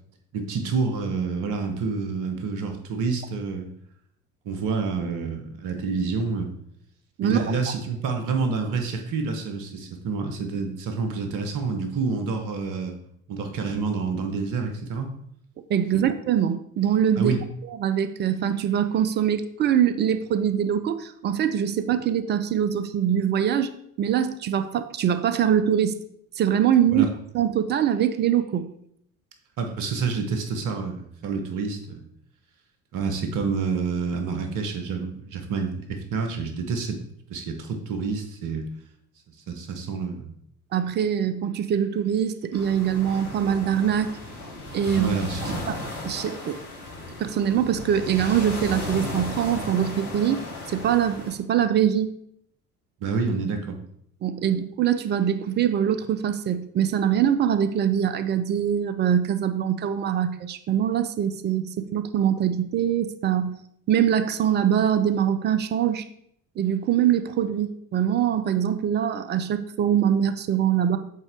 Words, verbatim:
le petit tour, euh, voilà, un peu, un peu genre touriste euh, qu'on voit euh, à la télévision. euh. Mais Non, là, non. là, si tu me parles vraiment d'un vrai circuit, là, c'est c'est certainement, c'est certainement plus intéressant. Du coup, on dort, euh, on dort carrément dans, dans le désert, et cetera. Exactement. Dans le Ah désert, oui. avec, euh, enfin, tu vas consommer que l- les produits des locaux. En fait, je sais pas quelle est ta philosophie du voyage, mais là, tu vas pas, tu vas pas faire le touriste. C'est vraiment une Voilà. immersion totale avec les locaux. Ah, parce que ça, je déteste ça, ouais, faire le touriste. Ah, c'est comme euh, à Marrakech, à Jaf- Jafma Efna, je, je déteste cette- parce qu'il y a trop de touristes, et ça, ça, ça sent le... Après, euh, quand tu fais le touriste, il y a également pas mal d'arnaques. Et Voilà, c'est ça. je- personnellement, parce que également, je fais la touriste en France, dans d'autres pays, c'est pas la, c'est pas la vraie vie. Bah oui, on est d'accord. Bon, et du coup, là, tu vas découvrir euh, l'autre facette. Mais ça n'a rien à voir avec la vie à Agadir, euh, Casablanca ou Marrakech. Vraiment, là, c'est c'est- c'est une autre mentalité. C'est un- Même l'accent là-bas des Marocains change. Et du coup, même les produits. Vraiment, par exemple, là, à chaque fois où ma mère se rend là-bas,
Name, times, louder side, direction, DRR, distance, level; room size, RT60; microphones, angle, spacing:
voice 1, 0.3-3.7 4.5-6.5 7.2-13.0 13.3-15.1 17.2-17.4 26.9-27.1 29.6-32.0 32.9-37.0 37.3-38.7 39.5-40.3 45.0-45.7 53.0-53.8, right 4 dB, 45° right, 5 dB, 1.0 m, -28 dB
voice 2, 15.7-17.3 17.8-25.9 26.4-27.1 27.3-28.7 40.7-44.1 44.7-45.1 45.4-45.8 46.0-46.6 47.2-52.1 54.2-63.5 63.9-66.1 66.6-71.0, right 9 dB, 25° right, 11 dB, 0.4 m, -23 dB
sound 1, 42.5-51.3, left 2 dB, 85° left, 1.4 m, -35 dB
8.1 x 3.7 x 3.4 m, 0.70 s
figure-of-eight pair, 60°, 43 cm